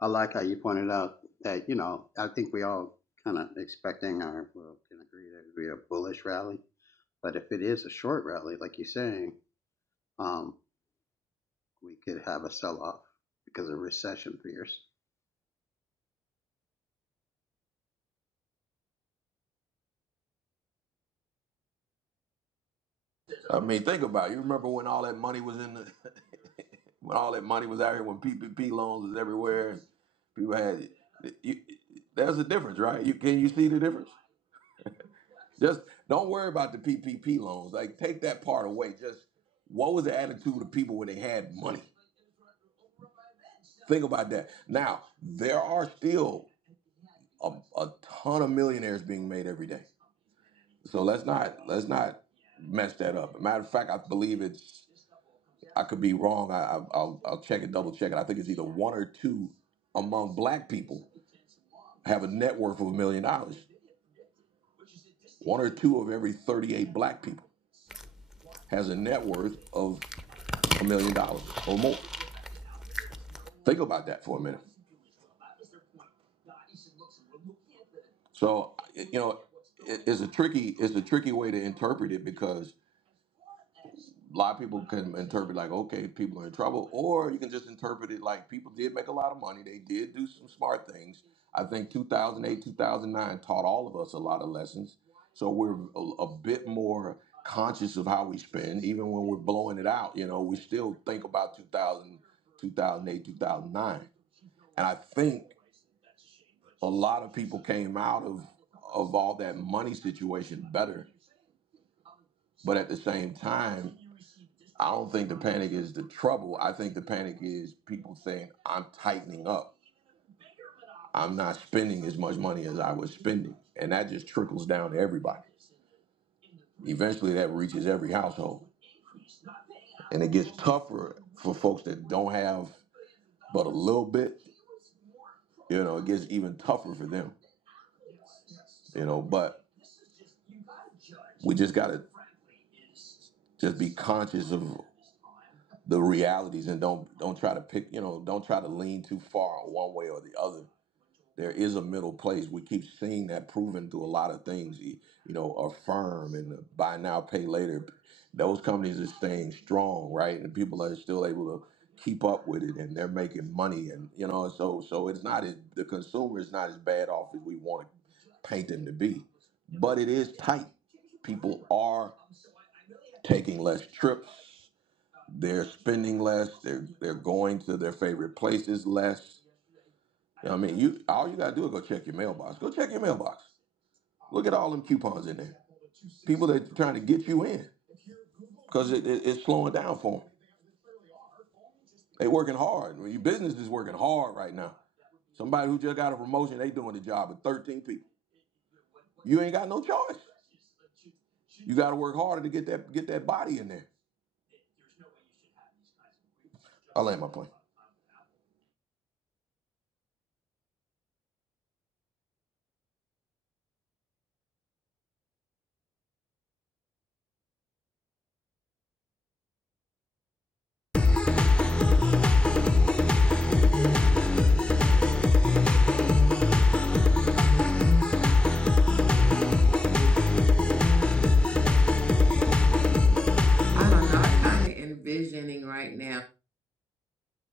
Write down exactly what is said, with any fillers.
I like how you pointed out that, you know, I think we all kind of expecting or well, can agree that it would be a bullish rally. But if it is a short rally, like you're saying, um, we could have a sell-off because of recession fears. I mean, think about it. You remember when all that money was in the when all that money was out here, when P P P loans was everywhere, and people had. You, there's a difference, right? You can you see the difference? Just don't worry about the P P P loans. Like, take that part away. Just what was the attitude of people when they had money? Think about that. Now, there are still a, a ton of millionaires being made every day. So let's not let's not mess that up. Matter of fact, I believe it's. I could be wrong. I, I, I'll I'll check it, double check it. I think it's either one or two among black people have a net worth of a million dollars. One or two of every thirty-eight black people has a net worth of a million dollars or more. Think about that for a minute. So, you know, it, it's a tricky, it's a tricky way to interpret it, because a lot of people can interpret like, okay, people are in trouble, or you can just interpret it like people did make a lot of money. They did do some smart things. I think two thousand eight, two thousand nine taught all of us a lot of lessons. So we're a, a bit more conscious of how we spend. Even when we're blowing it out, you know, we still think about two thousand, two thousand eight, two thousand nine. And I think a lot of people came out of, of all that money situation better. But at the same time, I don't think the panic is the trouble. I think the panic is people saying, I'm tightening up. I'm not spending as much money as I was spending. And that just trickles down to everybody. Eventually that reaches every household. And it gets tougher for folks that don't have but a little bit. You know, it gets even tougher for them. You know, but we just got to just be conscious of the realities, and don't don't try to pick, you know, don't try to lean too far one way or the other. There is a middle place. We keep seeing that proven through a lot of things. You know, Affirm and buy now, pay later. Those companies are staying strong, right? And people are still able to keep up with it, and they're making money. And you know, so so it's not as, the consumer is not as bad off as we want to paint them to be, but it is tight. People are taking less trips. They're spending less. They're they're going to their favorite places less. You know what I mean, you all you gotta do is go check your mailbox. Go check your mailbox. Look at all them coupons in there. People that are trying to get you in, because it, it, it's slowing down for them. They working hard. Your business is working hard right now. Somebody who just got a promotion, they doing the job of thirteen people. You ain't got no choice. You got to work harder to get that get that body in there. I'll land my plane. I don't know. I'm kind of envisioning right now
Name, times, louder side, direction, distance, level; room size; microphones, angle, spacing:
voice 1, 0.0-1.1 1.4-2.9 3.3-4.7 5.6-6.6 7.2-9.3 10.2-10.5 12.1-13.0 13.5-14.8, left 5 dB, 30° left, 0.8 m, -33 dB
voice 2, 23.3-25.9 27.0-29.8 30.4-31.6 32.2-34.2 34.9-35.0 35.4-39.2 39.7-41.9 43.2-46.4 47.4-49.8 50.8-52.2 52.6-54.8 55.6-59.5 59.9-61.0 61.7-63.6 64.9-67.4 68.4-73.1 73.4-74.6 75.4-75.5 76.0-76.1 76.5-77.2 77.4-77.8 78.3-79.4 79.8-82.7 83.4-91.2 91.5-102.2 102.6-104.1 104.8-105.4 106.3-106.4 106.8-108.5 108.8-111.0 112.1-112.2 112.6-114.5 114.8-119.7 120.4-125.4 126.8-133.1 133.4-134.4 134.7-134.8 135.2-135.3 135.7-137.3 137.7-137.9 138.2-139.6 139.8-140.0 140.5-142.3 142.8-143.3 143.6-145.5 145.9-150.7 151.4-155.0 155.3-161.6 162.0-167.8 168.4-169.2 169.7-170.7 171.2-174.7 175.1-179.4 180.4-183.5 184.2-185.6 186.0-187.7 188.1-188.2 188.6-190.2 190.9-191.7 192.2-194.8 195.4-198.0 199.2-200.2 201.5-203.8 205.0-205.1 206.9-207.5, right 9 dB, 65° right, 0.7 m, -31 dB
sound 1, 67.9-73.5, equal, 5° right, 1.2 m, -37 dB
sound 2, 220.9-234.7, left 3 dB, 10° left, 1.0 m, -22 dB
voice 3, 233.3-236.2, right 2 dB, 25° right, 3.4 m, -32 dB
10.5 x 7.3 x 4.7 m
cardioid pair, 120°, 10 cm